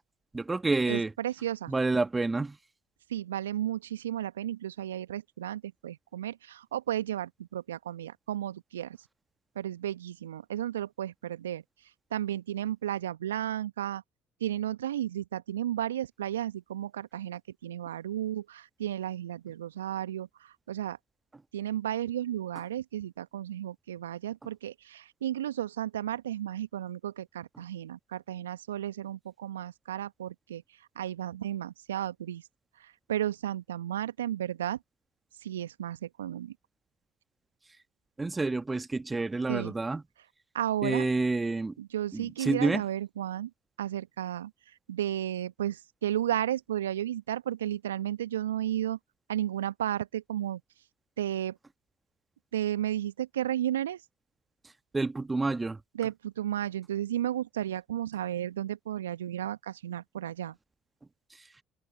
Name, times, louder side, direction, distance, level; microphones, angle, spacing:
voice 1, 0.3-1.1 1.7-2.6 38.2-40.0 40.8-41.7 42.1-42.8 54.9-55.8, right 3 dB, 20° right, 1.4 m, -28 dB
voice 2, 0.9-1.7 3.1-9.0 9.5-11.6 12.1-14.0 14.4-21.0 21.5-30.6 30.9-32.4 32.8-34.8 35.4-36.5 39.5-39.7 40.5-41.0 41.8-43.5 43.8-44.5 44.9-49.0 49.3-50.6 51.2-51.6 52.5-54.0 55.9-60.6, right 11 dB, 80° right, 1.4 m, -33 dB
figure-of-eight pair, 50°, 0 cm